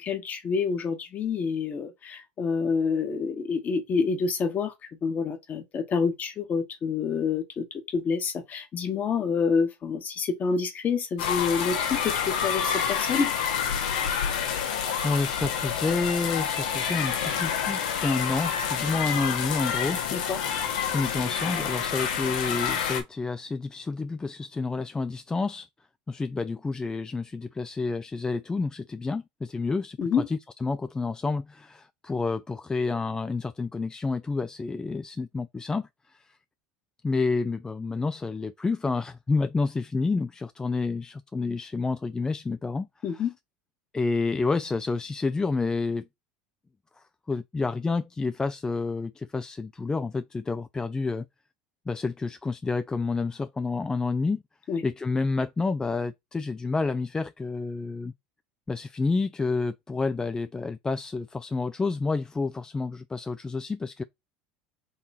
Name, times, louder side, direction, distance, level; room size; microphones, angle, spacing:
voice 1, 0.0-4.7 5.0-13.3 20.1-20.4 30.0-30.3 43.0-43.3 54.7-54.8, left 5 dB, 40° left, 1.3 m, -28 dB
Amb - Pluja i nens, 11.2-23.0, left 8 dB, 80° left, 1.3 m, -28 dB
voice 2, 15.0-20.0 20.9-25.7 26.1-30.0 30.3-36.4 37.0-42.9 43.1-43.2 43.9-46.1 47.0-51.3 51.9-54.4 54.8-58.1 58.7-64.0, left 3 dB, 15° left, 0.3 m, -29 dB
3.9 x 3.0 x 4.2 m
hypercardioid pair, 80°, 4 cm